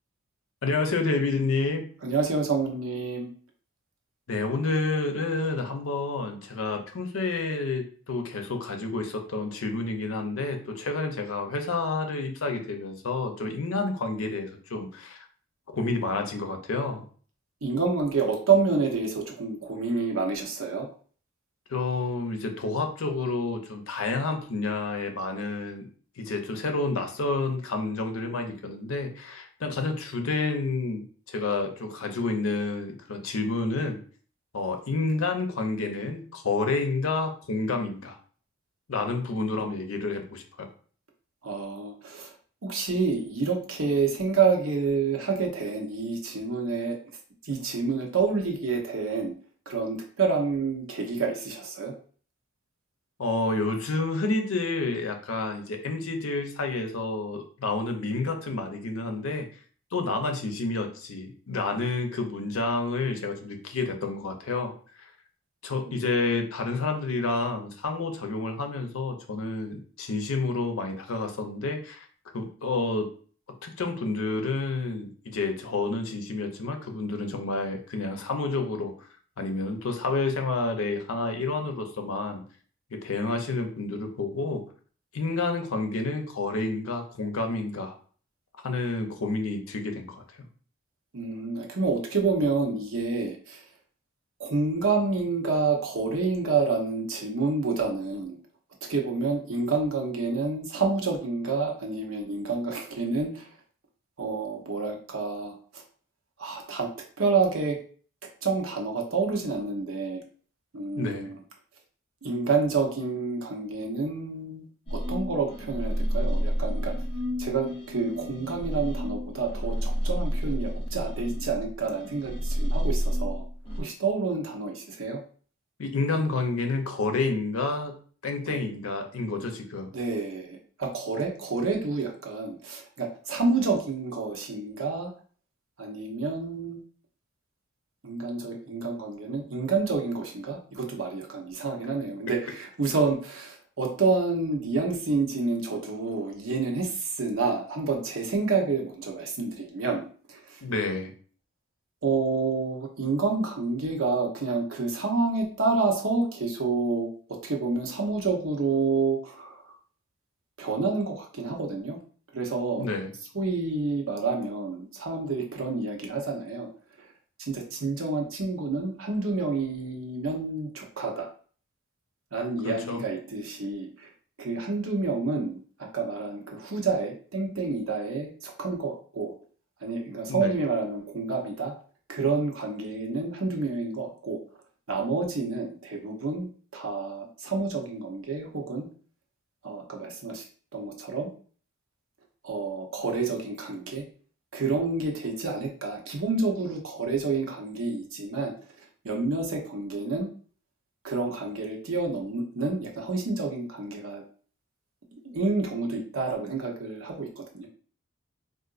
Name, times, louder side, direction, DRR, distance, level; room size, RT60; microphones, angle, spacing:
voice 1, 0.6-1.9 4.3-15.3 15.7-17.1 21.7-25.9 26.2-34.0 34.5-38.2 38.9-40.7 53.2-59.5 59.9-64.7 65.0-65.1 65.6-72.1 72.3-73.1 73.6-79.1 79.4-82.4 82.9-84.6 85.1-87.9 88.6-90.5 111.0-111.3 125.8-128.0 128.2-129.9 150.6-151.1 162.8-163.1 172.6-173.0 180.3-180.6, left 3 dB, 90° left, 5 dB, 0.6 m, -29 dB
voice 2, 2.0-3.3 17.6-20.9 41.4-42.3 42.6-47.0 47.4-49.3 49.7-51.9 65.9-66.1 91.1-93.6 94.4-98.4 98.8-103.5 104.2-105.8 106.4-106.9 107.2-107.8 108.4-110.2 110.7-111.4 112.2-116.9 117.4-123.4 123.8-125.2 128.4-128.6 129.4-129.5 129.9-135.1 135.8-136.8 138.0-150.6 152.0-157.1 157.4-159.7 160.6-162.0 162.3-166.7 167.0-167.1 167.4-171.3 172.3-174.1 174.4-179.3 179.8-181.7 182.1-184.4 184.9-188.9 189.6-190.4 190.7-191.3 192.4-194.1 194.5-198.5 199.0-200.3 201.0-204.2 205.2-207.7, right 4 dB, 85° right, 1 dB, 0.8 m, -28 dB
sound 1, 114.9-123.8, equal, 25° left, 0.9 m, -29 dB
3.7 x 2.5 x 2.4 m, 0.43 s
head